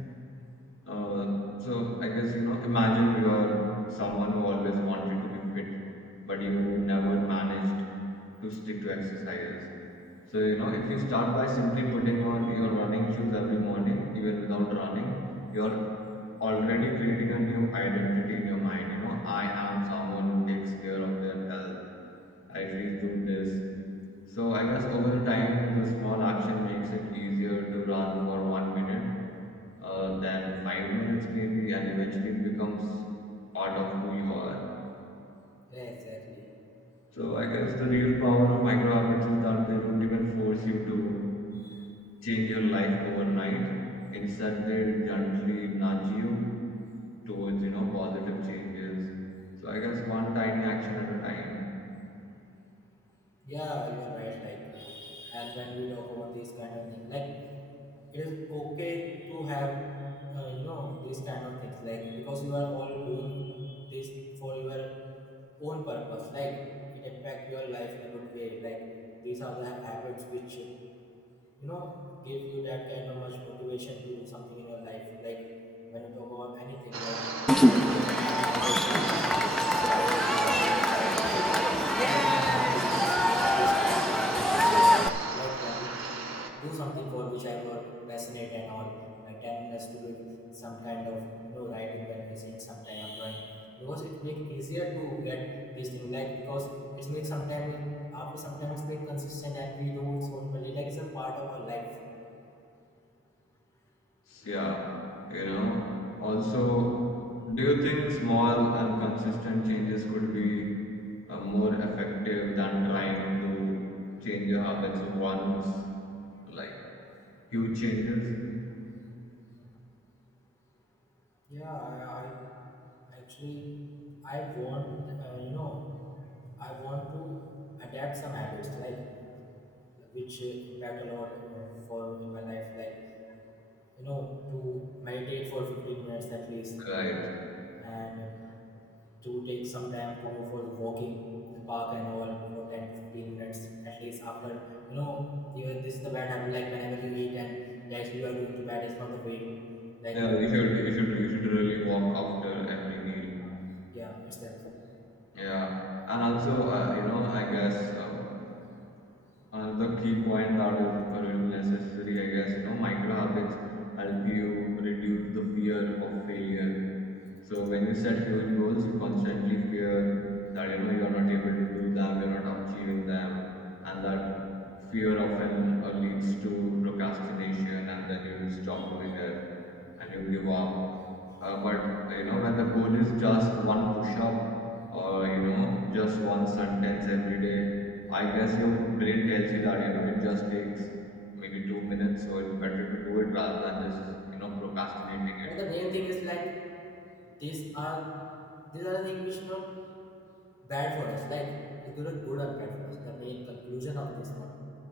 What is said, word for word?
Uh, so I guess, you know, imagine you're someone who always wanted to be fit, but you never managed to stick to exercises. So, you know, if you start by simply putting on your running shoes every morning, even without running, you're already creating a new identity in your mind. You know, I am someone who takes care of their health. I at least do this. So I guess over the time, the small action makes it easier to run for one minute, uh, then five minutes maybe, and eventually it becomes part of who you are. Yeah, exactly. So I guess the real power of micro habits is that they don't even force you to change your life overnight. Instead, they gently nudge you towards, you know, positive changes. So I guess one tiny action at a time. Yeah, you are right. Like, and when we talk about this kind of thing, like it is okay to have, uh, you know, these kind of things, like because you are all doing this for your own purpose. Like it impact your life in a good way. Like these are the ha- habits which you know give you that kind of much motivation to do something in your life. Like when you talk about anything, like as you mentioned about this micro habits, yeah, totally right. Like when we talk about this micro habits, like when we do something for which I got passionate and all, like ten minutes to do some kind of you know writing, when we sit sometime or drawing, because it make easier to get these things, like because it makes sometimes after sometimes it's make consistent and we do it so ultimately like it's a part of our life. Yeah, you know. Also, do you think small and consistent changes could be uh, more effective than trying to change your habits once, like huge changes? Yeah, I, I actually I want uh, you know I want to adapt some habits like which uh, impact a lot uh, for in my life, like you know to meditate for fifteen minutes at least, Right. and to take some time to go for walking in the park and all for ten to fifteen minutes at least after you know even this is the bad habit, like whenever you eat and actually you are going to bed, it's not the way, like Yeah, you you should you should you should really walk after every meal. yeah, it's that. Yeah, and also, uh, you know, I guess um, another key point that is really necessary, I guess, you know, micro habits help you reduce the fear of failure. So when you set huge goals, you constantly fear that, you know, you're not able to do them, you're not achieving them, and that fear often uh, leads to procrastination, and then you stop doing it and you give up. Uh, but you know, when the goal is just one push-up or you know just one sentence every day, I guess your brain tells you that you know it just takes maybe two minutes, so it's better to do it rather than just you know procrastinating it. But the main thing is like these are these are the things which not bad for us, like it's good good or bad for us, the main conclusion of this one.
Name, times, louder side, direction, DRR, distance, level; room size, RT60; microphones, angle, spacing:
voice 1, 0.9-3.6 3.9-5.8 6.3-7.7 8.4-9.6 10.3-15.2 15.5-15.8 16.4-21.8 22.5-23.5 24.3-29.1 29.8-32.9 33.5-34.6 37.1-41.3 42.2-43.7 44.1-46.5 47.3-49.0 49.6-51.6 86.9-87.0 104.3-104.9 105.3-105.9 106.2-107.0 107.5-110.8 111.3-113.8 114.2-115.8 116.5-116.8 117.5-118.4 136.8-137.3 140.2-140.4 150.1-153.4 155.3-158.3 159.5-163.6 164.0-166.8 167.5-170.2 170.5-173.4 173.8-174.3 174.9-179.4 180.0-180.8 181.4-184.5 184.9-187.7 188.1-190.8 191.3-194.0 194.3-195.5, equal, 80° left, -2 dB, 1.5 m, -29 dB
voice 2, 35.7-36.5 41.6-41.9 53.4-57.3 58.1-59.8 60.3-64.1 64.4-64.9 65.6-66.6 66.9-68.8 69.2-70.7 71.6-75.4 75.9-77.2 77.9-80.6 80.9-81.6 81.9-85.0 85.3-85.9 86.6-88.9 89.2-90.2 90.5-95.5 95.7-96.7 97.0-97.8 98.1-101.9 121.5-122.4 123.1-123.7 124.2-125.8 126.4-127.4 127.8-129.0 130.0-133.0 134.0-137.3 137.8-138.3 139.2-141.2 141.5-145.2 145.5-147.6 147.9-149.5 150.0-150.5 153.4-153.6 153.9-154.6 178.7-178.9 195.4-196.5 197.4-198.1 198.7-199.7 200.6-201.5 201.8-204.5, equal, 20° left, -4 dB, 2.0 m, -37 dB
sound 1, 76.9-86.5, right 3 dB, 90° right, 1.2 m, -35 dB
Cheering / Crowd, 77.5-85.1, left 1 dB, ahead, 0.4 m, -25 dB
21.5 x 14.5 x 2.2 m, 2.7 s
head